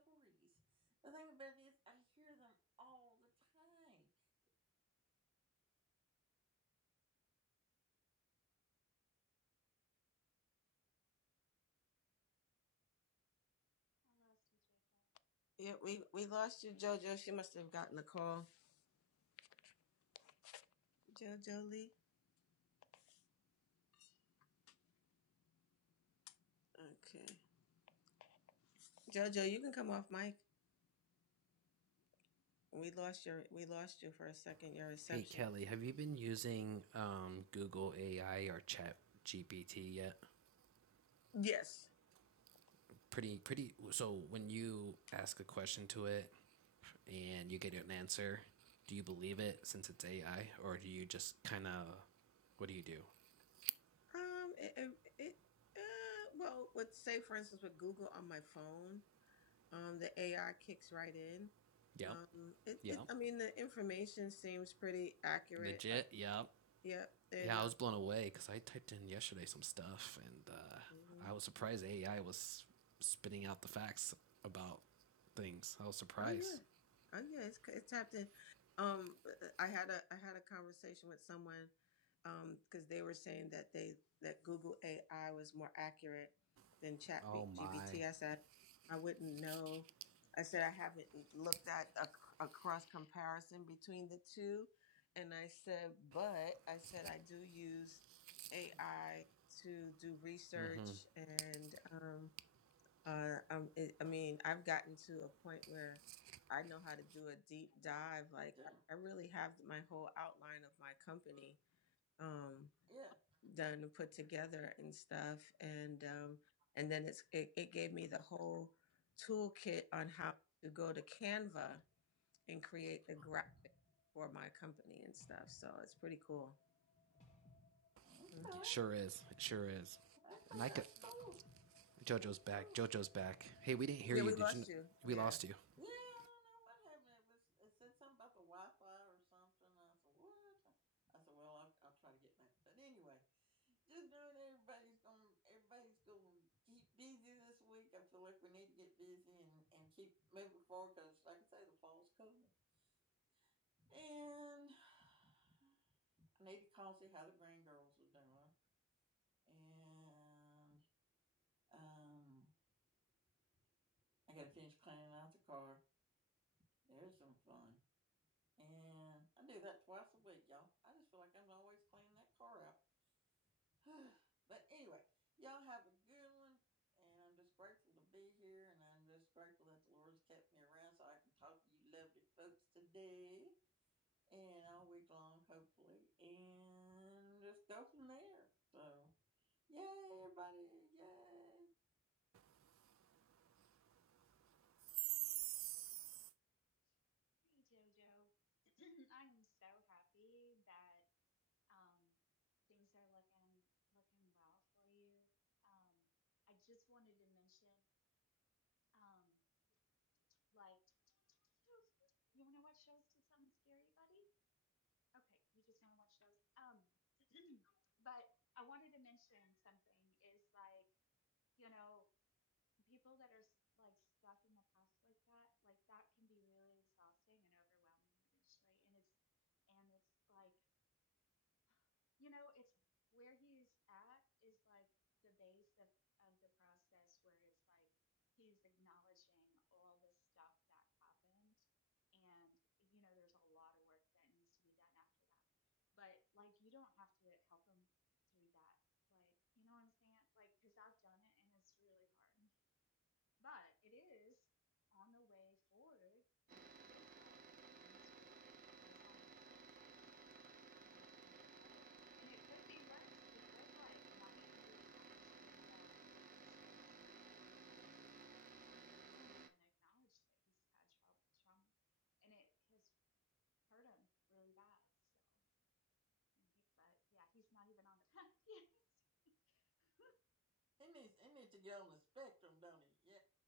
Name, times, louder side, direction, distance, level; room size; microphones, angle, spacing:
voice 1, 0.1-0.6 1.0-4.1 108.4-108.8 111.3-111.5 112.9-113.2 123.1-123.3 128.0-128.8 130.2-131.4 132.5-132.8 134.0-134.1 135.7-140.7 141.1-143.2 143.7-152.5 153.4-153.5 153.8-155.8 156.2-158.5 159.5-160.9 161.7-162.5 164.3-165.8 166.8-167.8 168.6-172.7 173.8-175.0 175.4-176.6 177.0-183.5 184.3-188.5 188.7-189.1 189.7-191.7 280.8-283.2, right 1 dB, 25° right, 1.5 m, -61 dB
voice 2, 14.0-14.4 14.7-15.0 197.4-198.3 198.8-201.0 201.7-202.1 202.7-203.6 203.9-205.3 205.6-206.1 206.5-207.8 208.9-209.4 210.5-210.8 211.1-211.4 211.6-213.0 213.3-214.2 215.1-216.9 217.3-218.3 218.5-220.8 221.6-222.1 222.9-223.5 223.8-229.0 229.7-230.0 230.3-230.5 231.7-231.8 232.2-232.7 233.1-234.9 235.2-235.9 236.2-237.9 238.4-241.5 242.1-245.4 245.9-247.9 248.3-248.8 249.1-252.5 253.4-254.4 254.9-256.2 256.5-258.3 258.8-259.9 260.2-260.3 260.8-261.9 262.2-267.1 267.4-267.9 268.7-268.8 269.0-270.2 270.7-271.7 272.2-272.8 273.7-274.9 276.4-278.7 279.5-280.2, left 4 dB, 65° left, 1.0 m, -67 dB
voice 3, 15.6-18.5 19.6-19.7 20.4-20.6 21.1-21.9 24.0-24.1 26.8-27.4 28.2-28.4 28.8-30.4 32.7-35.4 41.3-41.9 54.1-55.3 55.7-59.0 59.7-61.5 62.1-66.0 66.8-67.7 70.9-71.3 76.2-76.6 77.1-81.7 82.2-84.0 84.2-86.3 86.8-88.4 88.9-89.9 90.3-94.7 95.2-98.0 98.5-99.2 99.5-102.3 103.0-106.0 106.5-108.5 108.9-111.6 112.2-112.7 113.5-116.4 116.7-118.7 119.2-120.3 120.6-121.8 122.5-123.4 124.1-126.5 128.3-128.5 134.1-135.4, left 9 dB, 80° left, 0.3 m, -47 dB
voice 4, 35.1-38.9 39.2-40.3 42.1-42.2 42.9-52.1 52.6-53.7 61.9-62.2 62.8-63.1 65.6-66.5 67.4-72.7 73.0-74.8 75.4-76.6 87.2-88.0 89.5-89.8 96.8-96.9 98.1-98.7 100.6-101.0 101.4-101.8 103.0-103.2 105.6-106.4 128.0-128.2 128.6-130.2 130.5-130.8 131.9-134.6 135.0-135.7 192.4-192.5 192.9-193.2 193.6-193.7 194.9-196.3, right 8 dB, 70° right, 0.4 m, -46 dB
sound 1, 121.6-122.0 123.0-135.5, left 2 dB, 35° left, 1.4 m, -69 dB
sound 2, 256.5-269.5, right 4 dB, 40° right, 0.7 m, -60 dB
6.9 x 3.0 x 5.9 m
head